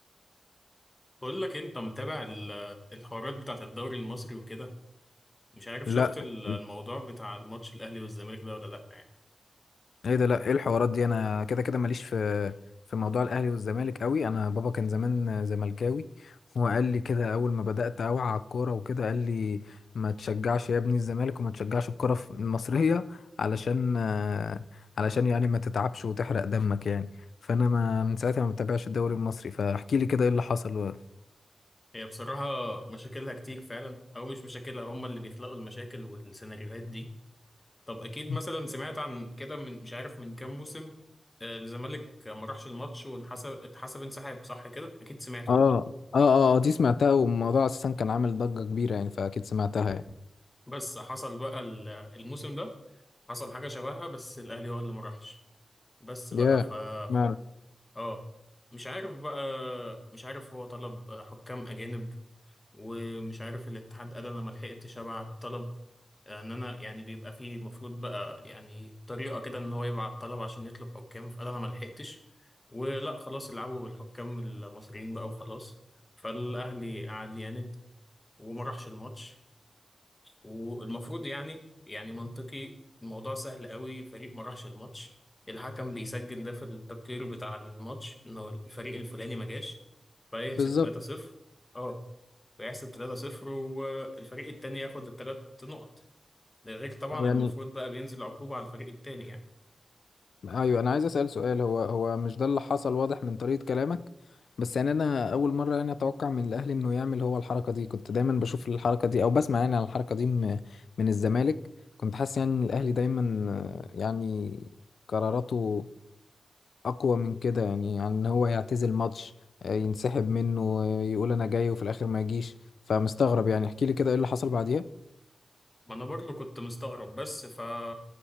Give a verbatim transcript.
بقول لك انت متابع ال- الحوارات بتاعت الدوري المصري وكده. مش عارف شفت لا. ال- الموضوع بتاع الماتش الاهلي والزمالك ده ولا لا يعني. ايه ده؟ لا، ايه الحوارات دي؟ انا كده كده ماليش في في موضوع الاهلي والزمالك قوي. انا بابا كان زمان زملكاوي. هو قال لي كده اول ما بدات اوعى على الكوره وكده، قال لي ما تشجعش يا ابني الزمالك وما تشجعش الكوره في- المصريه، علشان آه، علشان يعني ما تتعبش وتحرق دمك يعني. فانا ما من ساعتها ما بتابعش الدوري المصري، فاحكي لي كده ايه اللي حصل. هي بصراحة مشاكلها كتير فعلا، او مش مشاكلها، هم اللي بيخلقوا المشاكل والسيناريوهات دي. طب اكيد مثلا سمعت عن كده من مش عارف من كام موسم. آه، الزمالك ما راحش الماتش وانحسب اتحسب انسحاب، صح كده؟ اكيد سمعته. اه اه اه، دي سمعتها، والموضوع اساسا كان عامل ضجه كبيره يعني، فاكيد سمعتها يعني. بس حصل بقى ال- الموسم ده حصل حاجة شبهها، بس الاهلي هو اللي ما راحش. بس بقى ف ياه، اشمعنى؟ اه مش عارف بقى، مش عارف هو طلب حكام اجانب، ومش عارف الاتحاد قال انا ما لحقتش ابعت طلب. ان انا يعني بيبقى فيه المفروض بقى يعني طريقه كده ان هو يبعت طلب عشان يطلب حكام، فقال انا ما لحقتش. ولا خلاص يلعبوا بالحكام المصريين بقى وخلاص. فالاهلي قعد ياند وما راحش الماتش. والمفروض يعني يعني منطقي الموضوع سهل قوي، فريق ما راحش الماتش، الحكم بيسجل ده في التقرير بتاع الماتش انه الفريق الفلاني ما جاش، فيحسب ثلاثة بالظبط. صفر. اه فيحسب ثلاثة صفر والفريق التاني ياخد الثلاث نقط. ده غير طبعا يعني المفروض بقى بينزل عقوبة على الفريق التاني يعني. ايوه، انا عايز اسال سؤال. هو هو مش ده اللي حصل واضح من طريقه كلامك؟ بس يعني انا اول مره يعني اتوقع من الاهلي انه يعمل هو الحركه دي. كنت دايما بشوف الحركه دي او بسمع يعني عن الحركه دي من من الزمالك. كنت حاسس يعني ان الاهلي دايما آه، يعني قراراته اقوى من كده، يعني عن ان هو يعتزل ماتش، آه، ينسحب منه، آه، يقول انا جاي وفي الاخر ما يجيش. فمستغرب يعني، احكي لي كده ايه اللي حصل بعديها. ما انا برضه كنت مستغرب، بس ف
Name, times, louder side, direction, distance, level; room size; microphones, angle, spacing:
voice 1, 1.2-4.7 5.5-9.0 31.9-37.1 37.9-40.9 41.4-45.6 50.7-52.7 53.3-55.4 56.0-57.1 57.9-58.2 58.7-62.2 62.7-65.7 66.3-72.2 72.7-75.7 76.2-77.8 78.4-79.4 80.4-82.7 83.0-85.1 85.5-89.8 90.3-91.2 91.7-92.0 92.6-95.9 96.6-99.4 125.9-127.9, left 1 dB, 20° left, 1.2 m, -38 dB
voice 2, 10.0-12.6 12.9-24.6 25.0-27.1 27.4-31.0 38.3-38.4 45.5-45.8 46.1-50.0 56.3-56.7 57.1-57.4 90.6-90.9 97.2-97.5 100.4-104.0 104.6-111.6 112.0-114.7 115.1-115.9 116.8-119.3 119.6-122.5 122.9-124.9, left 5 dB, 90° left, 0.4 m, -27 dB
9.5 x 8.7 x 4.3 m
wide cardioid pair, 130°, 0 cm